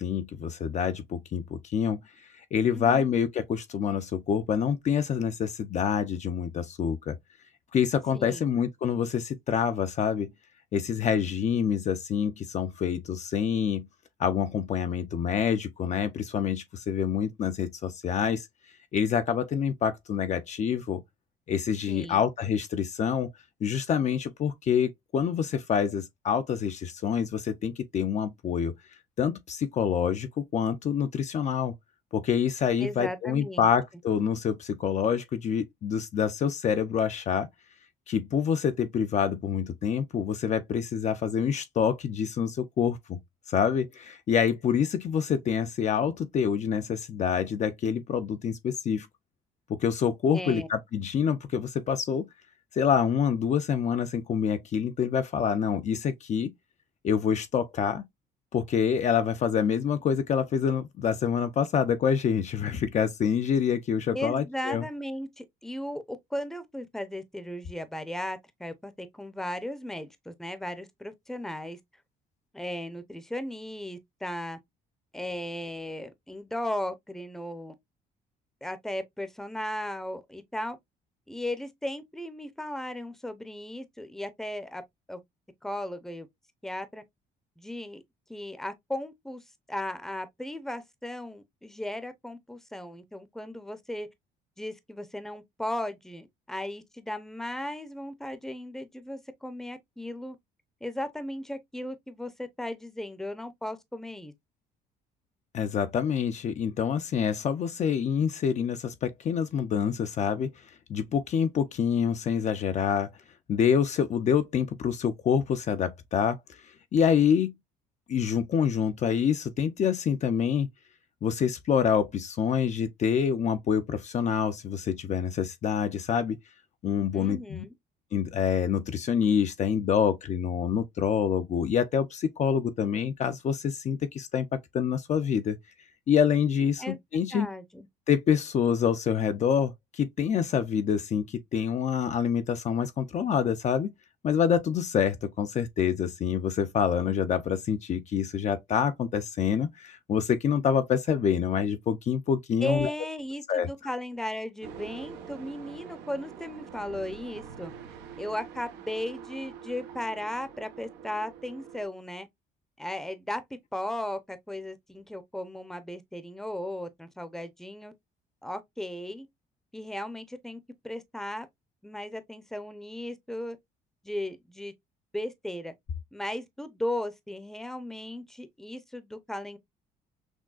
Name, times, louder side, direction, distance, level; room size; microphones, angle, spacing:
voice 1, 0.0-2.0 2.5-7.2 7.7-10.3 10.7-13.9 14.2-18.5 18.9-21.0 21.5-23.3 23.6-28.7 29.2-31.7 32.1-37.5 38.1-43.2 43.5-49.1 49.8-52.3 52.7-56.5 57.0-58.0 58.5-64.8 105.5-110.5 110.9-113.1 113.5-116.4 116.9-117.5 118.1-120.7 121.2-126.4 126.8-127.6 128.1-134.5 134.7-135.6 136.1-137.5 138.1-143.9 144.2-152.9 153.5-153.7, left 7 dB, 45° left, 0.5 m, -26 dB
voice 2, 2.7-3.1 8.1-8.5 21.9-22.3 32.8-33.7 50.3-50.7 64.1-71.8 72.5-74.6 75.1-77.7 78.6-80.8 81.3-84.8 85.1-85.2 85.6-86.3 86.6-87.0 87.6-88.0 88.3-89.4 89.7-94.1 94.6-100.4 100.8-104.3 127.1-127.7 136.8-137.0 137.3-137.9 152.6-157.7 158.2-162.3 162.8-163.4 163.7-167.9 168.4-169.3 169.7-171.5 171.8-173.6 174.0-174.7 175.1-175.7 176.1-179.6, left 1 dB, ahead, 0.6 m, -36 dB
sound 1, 154.6-161.9, right 7 dB, 90° right, 0.8 m, -45 dB
6.1 x 2.2 x 2.4 m
cardioid pair, 110°, 17 cm